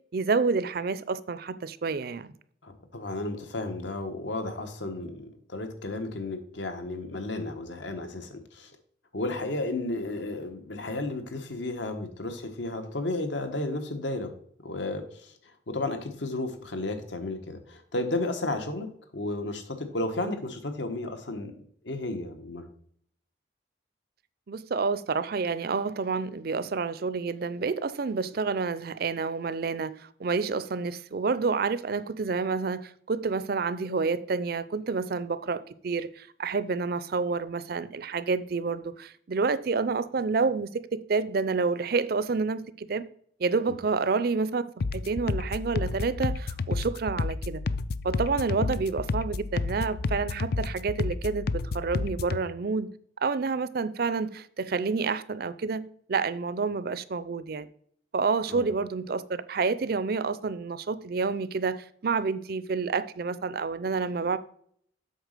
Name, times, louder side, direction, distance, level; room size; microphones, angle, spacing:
voice 1, 0.1-2.3 24.5-43.0 43.4-47.6 48.0-51.5 51.7-52.9 53.2-55.8 56.1-57.7 58.1-64.4, right 4 dB, 55° right, 0.5 m, -29 dB
voice 2, 2.6-8.7 9.1-14.3 14.6-18.9 19.1-22.7 43.7-43.8 48.6-48.7 58.5-58.7, left 2 dB, 75° left, 1.4 m, -33 dB
sound 1, 44.8-52.4, left 3 dB, 55° left, 0.4 m, -30 dB
8.1 x 4.1 x 6.6 m
head